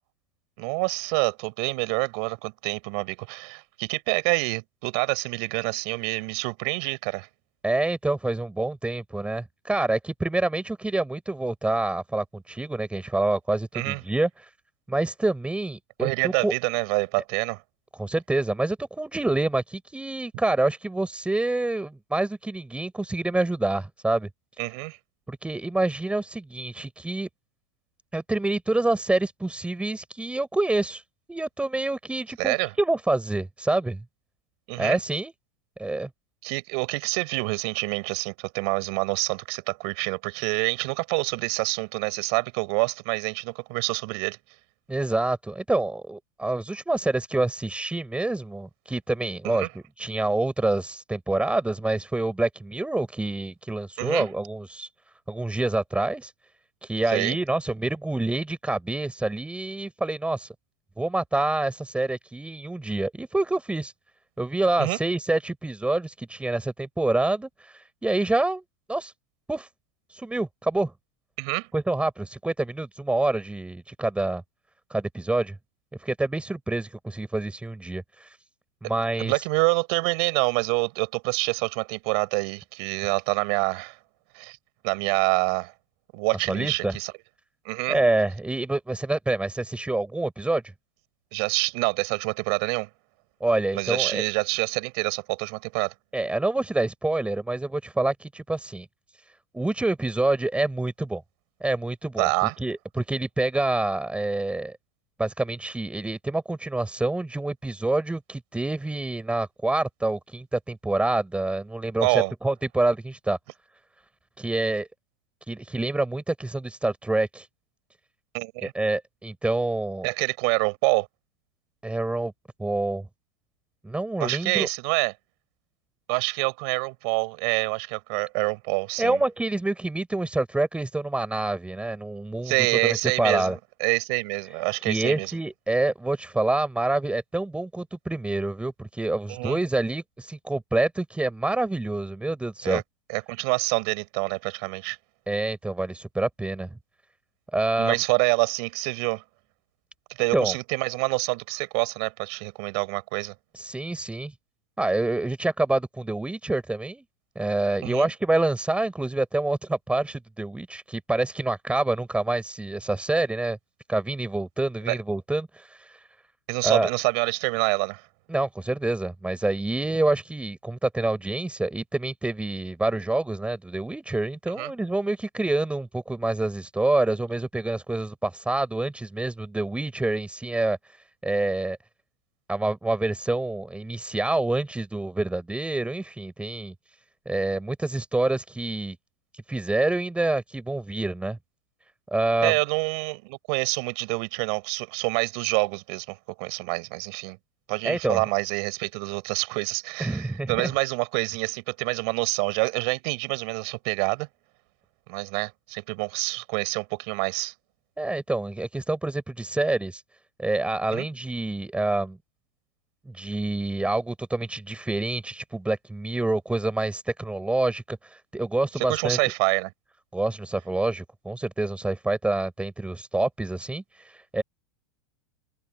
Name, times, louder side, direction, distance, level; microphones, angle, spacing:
voice 1, 0.6-7.3 13.7-14.0 16.0-17.6 24.6-25.0 32.4-32.7 34.7-35.0 36.4-44.4 49.4-49.7 54.0-54.3 57.1-57.4 64.8-65.0 71.4-71.7 79.2-84.0 84.3-84.6 84.8-85.7 86.1-87.1 87.6-88.0 91.3-92.9 93.7-95.9 102.2-102.5 112.0-112.3 118.3-118.7 120.0-121.1 124.2-125.1 126.1-129.2 132.4-133.5 133.8-135.3 139.3-139.6 142.6-142.8 143.1-145.0 147.8-149.2 150.2-153.3 157.8-158.1 164.9-165.0 166.5-168.0 174.6-174.7 192.4-197.4 197.7-204.3 205.1-207.5 210.9-211.1 218.8-219.7, right 34 dB, 60° right, 6.2 m, -26 dB
voice 2, 7.6-14.3 14.9-16.5 18.0-24.3 25.3-27.3 28.1-31.0 31.3-34.0 34.8-35.3 35.8-36.1 44.9-49.7 50.0-54.9 55.3-56.3 56.8-60.5 61.0-63.9 64.4-68.6 68.9-69.1 69.5-69.7 70.1-70.9 71.7-74.4 74.9-75.5 76.0-78.3 78.8-79.4 86.5-87.0 87.9-90.6 93.4-94.2 96.1-98.9 99.5-101.2 101.6-104.8 105.2-113.4 114.4-114.9 115.5-117.5 118.6-120.1 121.8-122.3 122.6-123.0 123.8-124.7 129.0-132.5 132.8-133.6 134.8-142.8 145.3-146.7 147.5-148.0 150.3-150.5 153.5-154.3 154.8-157.0 157.4-163.6 163.9-165.9 166.6-166.9 168.3-180.8 181.2-181.8 182.5-186.7 187.3-189.0 189.3-191.4 192.1-192.6 197.8-198.2 200.0-200.7 208.0-210.0 210.4-212.2 213.1-219.3 220.1-224.4, right 2 dB, 10° right, 7.7 m, -27 dB
hypercardioid pair, 100°, 15 cm